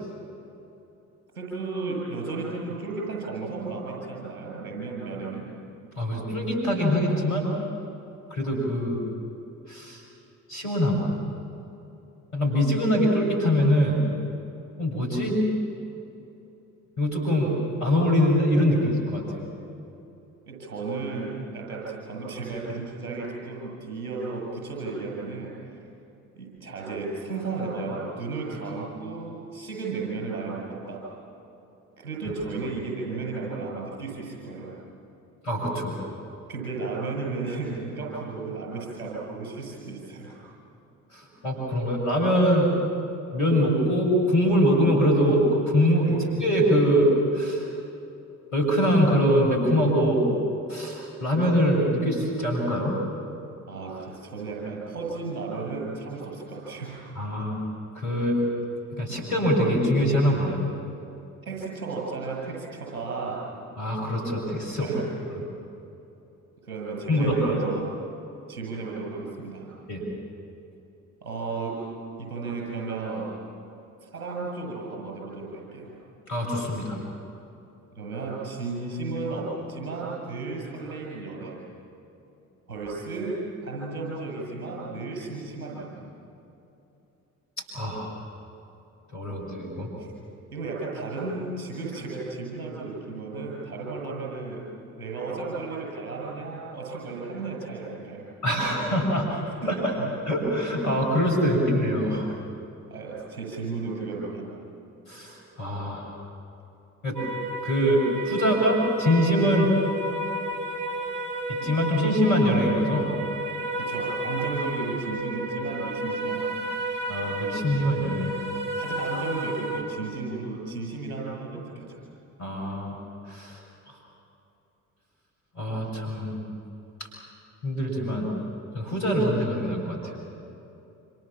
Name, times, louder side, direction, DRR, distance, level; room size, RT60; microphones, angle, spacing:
voice 1, 1.4-5.5 20.5-25.5 26.4-31.0 32.0-34.7 36.5-40.4 46.1-46.2 53.7-57.1 61.4-63.4 64.8-65.0 66.6-67.8 68.5-69.7 71.2-71.7 72.2-73.3 74.0-75.9 77.9-81.6 82.7-86.0 90.0-90.1 90.5-94.6 95.0-98.2 99.3-100.1 102.9-104.5 113.8-116.7 118.7-122.0, right 3 dB, 85° right, -3 dB, 8.0 m, -34 dB
voice 2, 6.0-7.5 8.3-9.0 9.7-10.0 10.5-11.0 12.3-14.0 14.8-15.4 17.0-17.6 17.8-19.4 35.4-36.0 41.1-42.7 43.3-46.1 46.4-47.7 48.5-50.2 50.7-53.0 57.2-57.6 57.9-58.4 58.9-60.6 63.8-64.9 65.4-65.5 67.1-67.6 69.9-70.1 76.3-77.0 87.7-88.2 89.1-89.9 98.4-99.3 99.6-99.9 100.3-102.3 105.1-106.2 107.0-107.2 107.6-109.7 111.5-113.1 117.1-118.3 122.4-123.0 123.3-123.6 123.9-124.0 125.6-126.4 127.6-128.3 128.7-130.1, equal, 80° left, -1 dB, 7.5 m, -23 dB
sound 1, 107.1-119.8, right 1 dB, 45° right, 5.0 m, -32 dB
28.0 x 27.0 x 7.4 m, 2.9 s
figure-of-eight pair, 45°, 43 cm